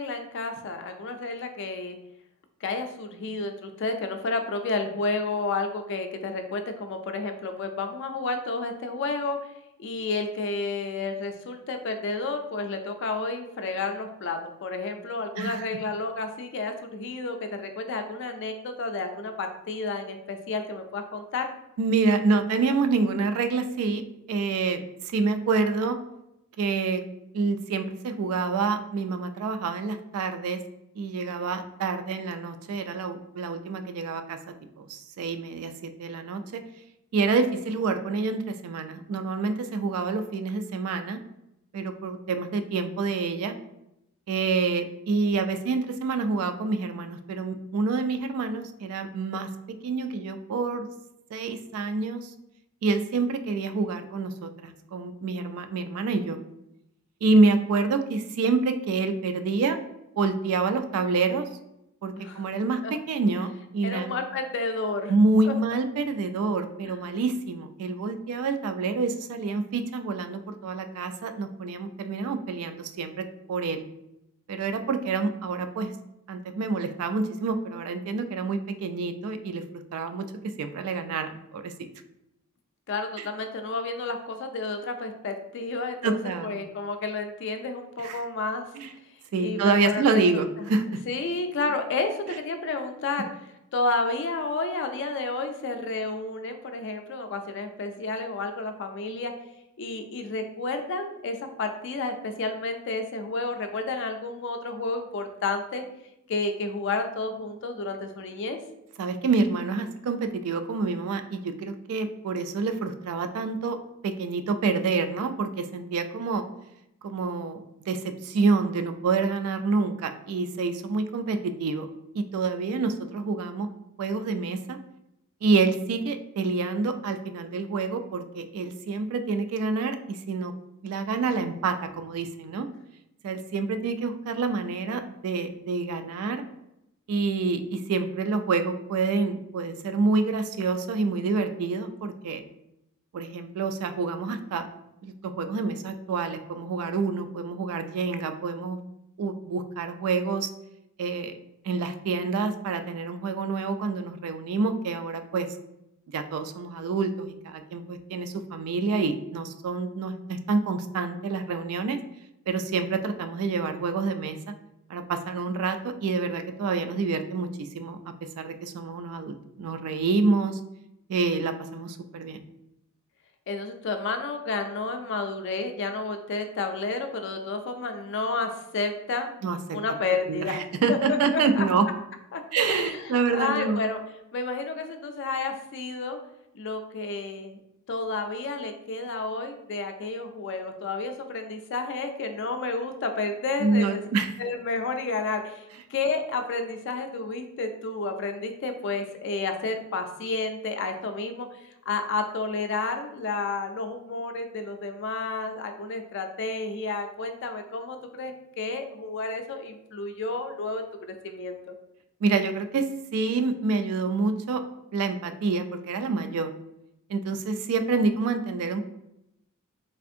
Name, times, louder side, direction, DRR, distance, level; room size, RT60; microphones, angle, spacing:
voice 1, 0.0-2.0 2.6-9.4 9.8-21.5 62.2-62.4 62.8-62.9 63.8-65.1 65.4-65.6 82.9-88.6 89.4-90.2 90.6-90.7 91.1-93.3 93.7-99.3 99.8-105.8 106.3-108.6 173.5-179.3 179.7-180.6 180.9-181.7 182.3-182.4 182.7-183.0 183.3-184.0 184.3-186.2 186.5-187.6 187.9-194.0 194.4-210.8 211.2-211.6, left 3 dB, 55° left, 6 dB, 0.3 m, -31 dB
voice 2, 21.8-24.0 24.3-26.0 26.6-27.0 27.3-30.6 31.0-36.6 37.1-41.2 41.7-43.5 44.3-49.5 49.8-50.9 51.3-52.3 52.8-56.4 57.2-59.8 60.2-61.5 62.0-62.8 63.1-63.5 63.7-64.1 65.1-73.9 74.5-75.9 76.3-80.3 80.6-81.9 83.2-83.3 86.0-86.6 88.0-88.2 88.7-88.9 89.3-90.8 109.0-113.8 114.0-116.4 117.0-121.9 122.1-123.7 124.0-124.8 125.4-130.5 130.8-132.7 133.2-136.4 137.1-142.4 143.1-144.7 145.0-148.8 149.2-150.5 151.0-151.3 151.6-155.5 156.1-162.0 162.5-164.4 164.9-168.0 168.4-170.6 171.1-172.4 179.4-179.8 180.3-181.9 182.5-183.8 193.6-194.3 212.2-214.6 214.9-216.5 217.1-218.8, right 4 dB, 80° right, 10 dB, 0.3 m, -27 dB
3.4 x 2.4 x 2.5 m, 0.83 s
head